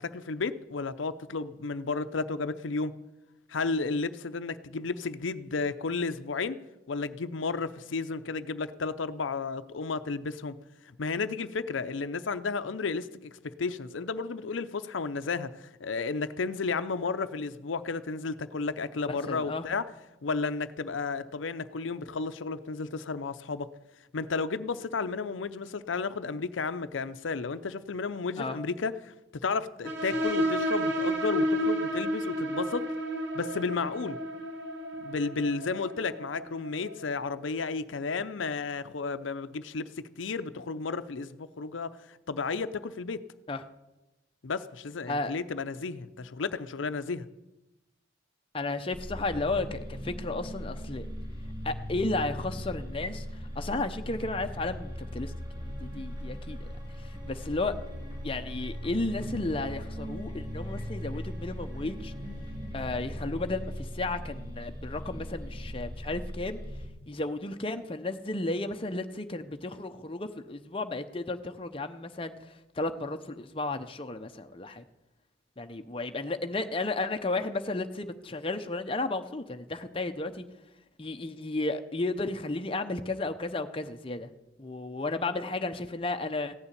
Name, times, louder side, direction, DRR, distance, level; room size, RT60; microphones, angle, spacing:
voice 1, 0.0-2.9 3.5-6.6 6.9-10.5 11.0-19.8 20.2-23.7 24.1-29.1 29.4-32.8 33.3-34.2 35.0-43.2 44.4-47.3, left 4 dB, 90° left, 12 dB, 0.6 m, -33 dB
voice 2, 19.1-19.7 28.4-28.6 43.5-43.6 45.1-45.3 48.5-51.1 51.6-53.2 53.6-55.3 55.6-56.7 57.0-57.7 58.2-62.1 62.7-66.6 67.1-74.8 75.6-80.4 81.0-84.3 84.6-86.5, left 2 dB, 30° left, 7 dB, 0.7 m, -33 dB
sound 1, 29.8-37.1, equal, 65° right, 2.0 m, -31 dB
sound 2, 48.9-66.9, equal, 20° right, 4.0 m, -39 dB
15.5 x 7.0 x 9.8 m, 0.99 s
head